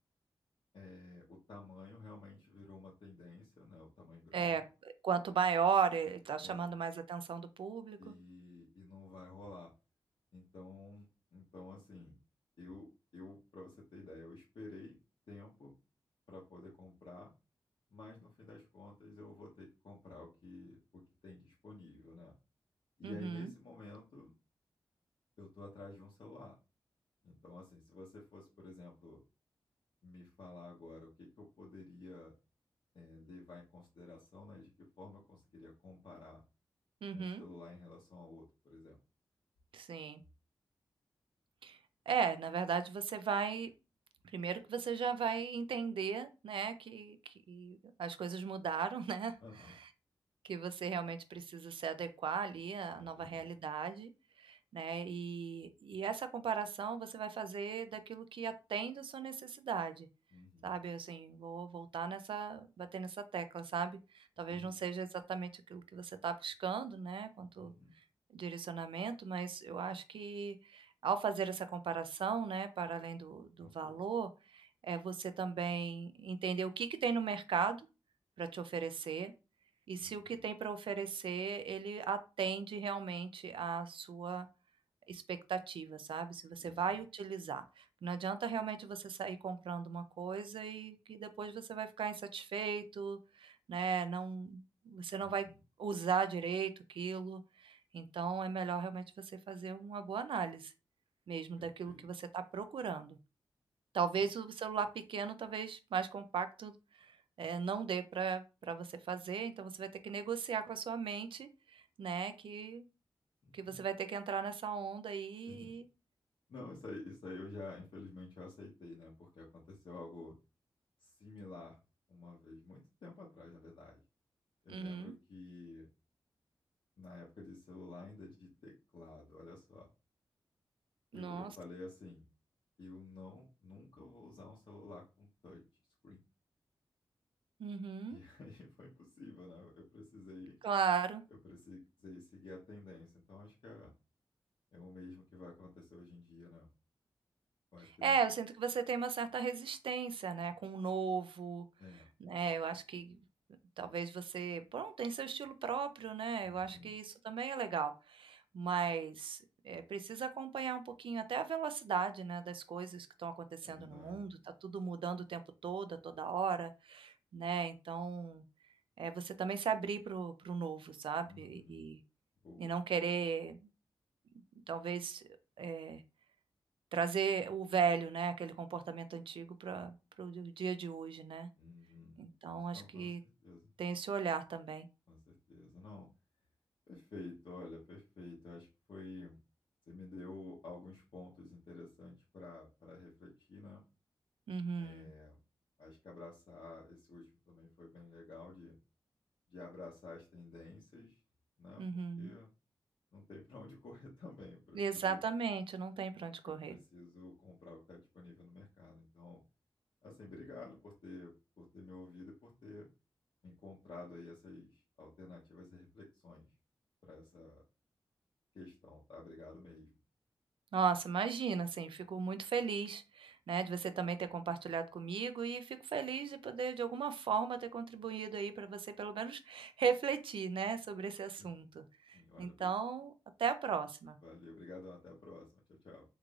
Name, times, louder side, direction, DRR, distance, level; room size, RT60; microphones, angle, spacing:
voice 1, 0.7-4.6 6.4-6.7 8.0-9.7 10.3-12.2 12.6-12.9 13.1-15.0 15.3-15.8 16.3-17.3 17.9-22.3 23.0-24.3 25.4-26.5 27.2-29.2 30.0-32.3 32.9-34.7 35.0-36.4 37.1-39.0 49.4-49.8 53.0-53.5 60.3-60.8 64.5-64.8 67.6-67.9 73.6-74.1 79.9-80.4 86.6-86.9 95.2-95.6 101.6-102.0 104.1-104.2 113.4-113.8 115.5-115.7 116.5-120.3 121.0-121.8 122.1-124.0 124.6-125.9 127.0-129.9 131.1-132.3 132.8-135.6 136.0-136.2 138.1-140.6 141.4-143.9 144.7-146.7 147.7-148.2 151.8-152.1 156.4-156.9 163.6-164.3 171.2-171.9 172.4-172.8 181.6-182.2 182.7-183.7 185.1-186.1 186.9-189.4 189.9-193.8 194.8-195.4 195.8-198.8 199.5-201.2 201.6-201.8 202.2-202.5 203.1-205.2 206.5-209.4 210.0-212.9 213.4-216.5 217.0-217.6 218.5-219.9 231.4-231.6 232.1-232.7 234.2-236.0, left 3 dB, 75° left, -5 dB, 0.9 m, -52 dB
voice 2, 4.3-8.1 23.0-23.5 37.0-37.4 39.7-40.2 41.6-41.8 42.1-43.7 44.3-49.4 49.7-49.9 50.4-54.1 54.4-60.1 60.6-67.7 68.3-77.9 78.4-79.3 79.9-84.5 85.1-95.5 95.8-100.7 101.3-103.2 103.9-112.9 113.5-115.9 124.7-125.1 131.1-131.5 137.6-138.2 140.6-141.3 148.0-151.7 152.2-153.2 153.8-168.4 169.0-172.0 172.6-173.6 174.7-175.2 175.6-176.0 176.9-181.5 182.2-183.2 183.8-184.9 194.5-195.1 201.8-202.3 204.7-206.8 220.7-233.1 233.4-234.2, right 6 dB, 85° right, 11 dB, 0.4 m, -37 dB
3.5 x 3.2 x 2.4 m, 0.29 s
cardioid pair, 60°, 9 cm